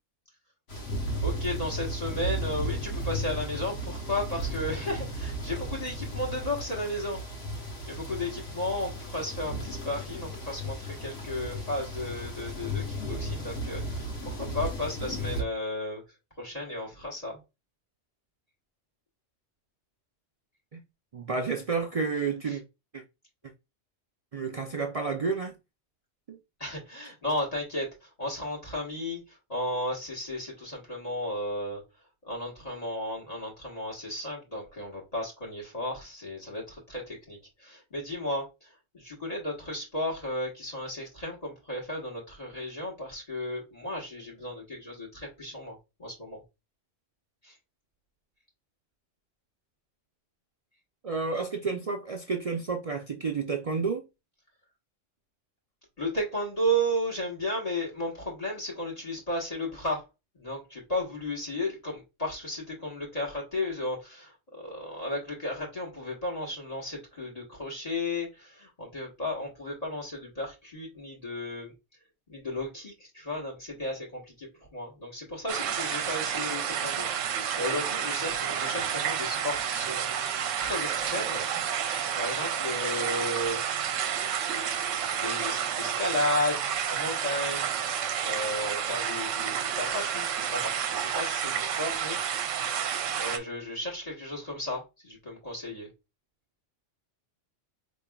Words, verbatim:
Ok, dans cette semaine, euh, oui, tu peux passer à la maison. Pourquoi? Parce que j'ai beaucoup d'équipements de boxe à la maison. J'ai beaucoup d'équipements, on pourra se faire un petit sparring, on pourra se montrer quelques phases de, de, de, de kickboxing. Donc, euh, pourquoi pas, passe la semaine euh, prochaine et on fera ça. Bah, j'espère que tu ne me casseras pas la gueule, hein. Non, t'inquiète, on sera entre amis, on- c'est c'est- c'est tout simplement euh, un entraînement, un entraînement assez simple, donc on va pas se cogner fort, c'est, ça va être très technique. Mais dis-moi, tu connais d'autres sports euh, qui sont assez extrêmes qu'on pourrait faire dans notre région parce que moi j'ai j'ai besoin de quelque chose de très puissant moi, en ce moment. Euh, est-ce que tu as une fois, est-ce que tu as une fois pratiqué du taekwondo? Le taekwondo, j'aime bien, mais mon problème c'est qu'on n'utilise pas assez le bras. Donc j'ai pas voulu essayer comme parce que c'était comme le karaté. euh, avec le karaté, on pouvait pas lancer, lancer de, de crochet, on pouvait pas, on pouvait pas lancer de percute ni de ni de low kick, tu vois. Donc c'était assez compliqué pour moi. Donc c'est pour ça aussi que j'ai pas essayé le taekwondo. Euh, le- je cherche, je cherche vraiment des sports qui sont très extrêmes. Par exemple, euh, des- escalade, en montagne, euh, faire des, des, de la parachute. Voilà. Je sais pas si c'est du sport, mais euh, je, je cherche quelque chose comme ça, si tu peux me conseiller.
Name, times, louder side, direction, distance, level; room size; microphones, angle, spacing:
sound 1, 0.7-15.4, right 1 dB, 75° left, 1.4 m, -35 dB
voice 1, 1.2-7.2 7.8-16.0 16.4-17.4 22.5-22.6 26.6-31.8 32.2-46.4 47.4-47.5 56.0-60.0 60.3-71.7 72.3-81.4 82.2-83.6 84.7-87.7 88.2-92.2 93.2-95.9, left 1 dB, 30° left, 1.4 m, -34 dB
voice 2, 21.1-22.6 22.9-23.0 24.3-25.5 26.3-26.4 51.0-54.1, right 4 dB, 60° right, 0.3 m, -30 dB
sound 2, 75.5-93.4, right 8 dB, 80° right, 0.9 m, -30 dB
5.1 x 3.0 x 2.3 m
omnidirectional pair, 1.3 m